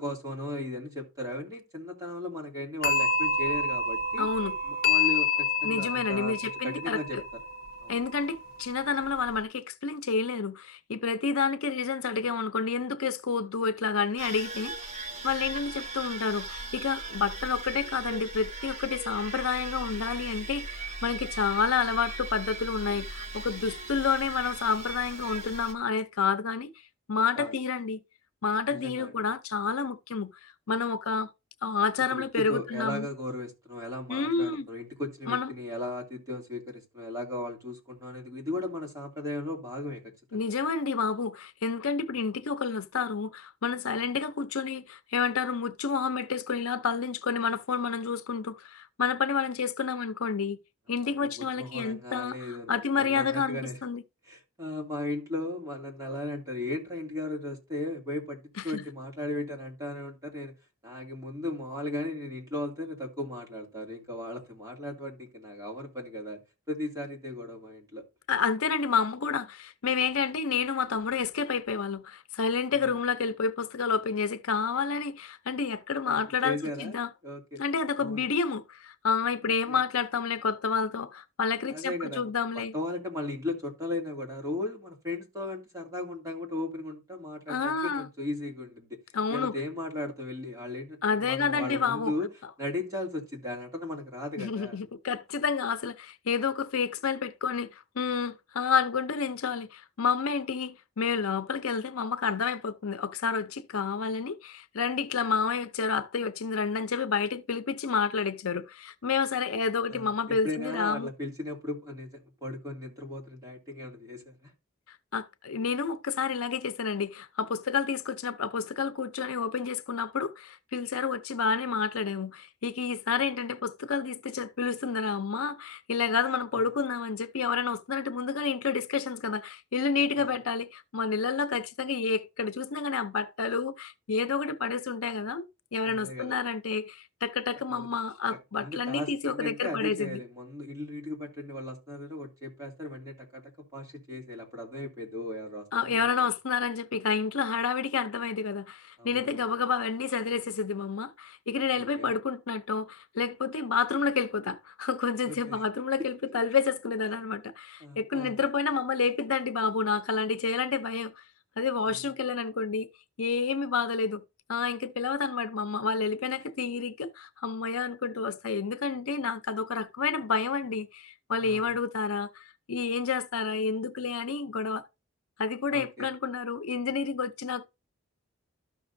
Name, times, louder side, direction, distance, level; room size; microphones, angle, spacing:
voice 1, 0.0-4.3 4.6-7.2 7.8-8.0 27.4-27.6 28.7-29.1 32.1-40.5 51.0-53.8 54.3-60.5 60.8-66.4 66.7-68.1 72.8-73.0 76.1-77.6 78.0-78.3 79.7-79.8 81.7-82.3 82.5-89.0 89.3-92.3 92.6-94.8 109.9-114.5 130.1-130.4 135.8-136.4 137.7-137.9 138.3-146.3 149.0-149.5 151.8-152.1 155.3-155.6 157.8-158.4 161.9-162.0 171.4-171.7 175.7-176.1, left 2 dB, 15° right, 2.5 m, -37 dB
sound 1, 2.8-9.4, left 4 dB, 45° left, 1.0 m, -29 dB
voice 2, 4.2-4.6 5.6-7.2 7.9-14.9 15.2-26.7 27.1-28.0 28.4-31.3 31.6-33.1 34.1-34.7 35.3-35.5 40.3-50.6 50.9-54.0 58.7-58.8 68.3-77.1 77.6-82.7 87.5-88.1 89.1-89.5 91.0-92.1 94.4-111.1 115.1-135.5 135.7-140.2 145.7-161.2 161.6-162.9 163.2-164.2 164.5-174.8 175.4-177.6, left 5 dB, 90° left, 0.6 m, -29 dB
sound 2, 14.2-25.7, right 3 dB, 35° right, 1.5 m, -39 dB
13.0 x 6.0 x 2.7 m
head